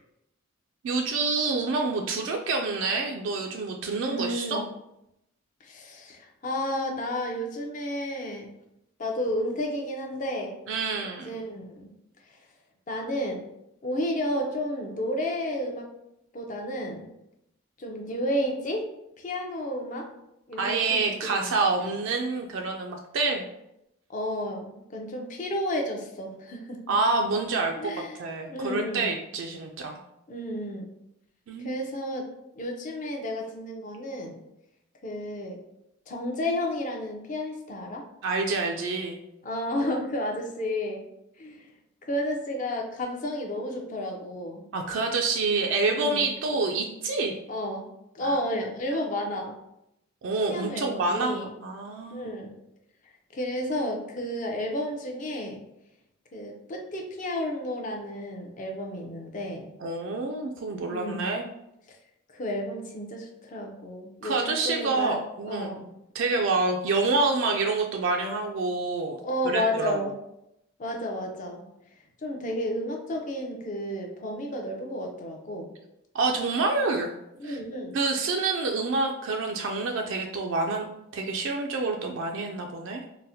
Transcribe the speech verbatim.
요즘 음악 뭐 들을 게 없네. 너 요즘 뭐 듣는 거 있어? 음, 아, 나 요즘에, 나도 은퇴이긴 한데, 응. 요즘 나는 오히려 좀 노래 음악보다는 좀 뉴에이지? 피아노 음악? 이런 거 좀 아예 듣고 가사 있어. 없는 그런 음악들? 어, 약간 좀 피로해졌어. 아, 뭔지 알 것 같아. 그럴 때 음, 있지, 진짜. 음, 음. 음. 그래서 요즘에 내가 듣는 거는 그 정재형이라는 피아니스트 알아? 알지, 알지. 어, 그 아저씨. 그 아저씨가 감성이 너무 좋더라고. 아, 그 아저씨 앨범이 음, 또 있지? 어, 어, 아, 앨범 많아. 어, 피아노 엄청 많아? 앨범이. 아, 음, 그래서 그 앨범 중에 그 뿌띠 피아노라는 앨범이 있는데, 어, 그건 음, 몰랐네. 그 앨범 진짜 좋더라고. 그 요즘 또 아저씨가, 나, 어, 어, 되게 막 영화 음악 이런 것도 많이 하고 어, 그랬더라고. 맞아. 맞아, 맞아. 좀 되게 음악적인 그 범위가 넓은 것 같더라고. 아, 정말? 응, 응. 그 쓰는 음악 그런 장르가 되게 또 많아, 되게 실험적으로 또 많이 했나 보네?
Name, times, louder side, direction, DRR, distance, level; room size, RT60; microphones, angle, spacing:
voice 1, 0.8-4.6 10.7-11.3 20.6-23.4 26.9-27.9 28.2-30.0 31.5-31.8 38.2-39.2 44.7-47.3 48.3-48.4 50.2-52.4 59.8-61.5 64.2-65.8 66.1-69.2 69.5-70.1 76.1-77.1 77.4-77.6 77.9-80.8 81.1-83.0, right 3 dB, 70° right, 2 dB, 0.3 m, -27 dB
voice 2, 4.0-4.7 5.6-8.5 9.0-10.6 11.0-11.9 12.3-12.4 12.9-13.4 13.8-15.9 16.3-17.1 17.8-18.9 19.2-20.1 20.5-21.1 21.3-21.5 24.1-27.0 27.8-28.2 28.5-29.1 30.3-30.9 31.6-32.3 32.6-34.4 35.0-35.6 36.1-38.0 39.4-41.1 41.4-41.7 42.0-44.7 45.9-46.3 47.5-47.9 48.1-49.6 50.5-51.5 52.1-52.5 53.3-55.6 56.3-59.7 60.9-61.4 61.9-62.0 62.3-65.8 69.2-70.1 70.8-71.7 72.2-75.7 77.4-78.0, left 1 dB, 40° left, 2 dB, 0.5 m, -32 dB
3.9 x 2.1 x 2.7 m, 0.82 s
head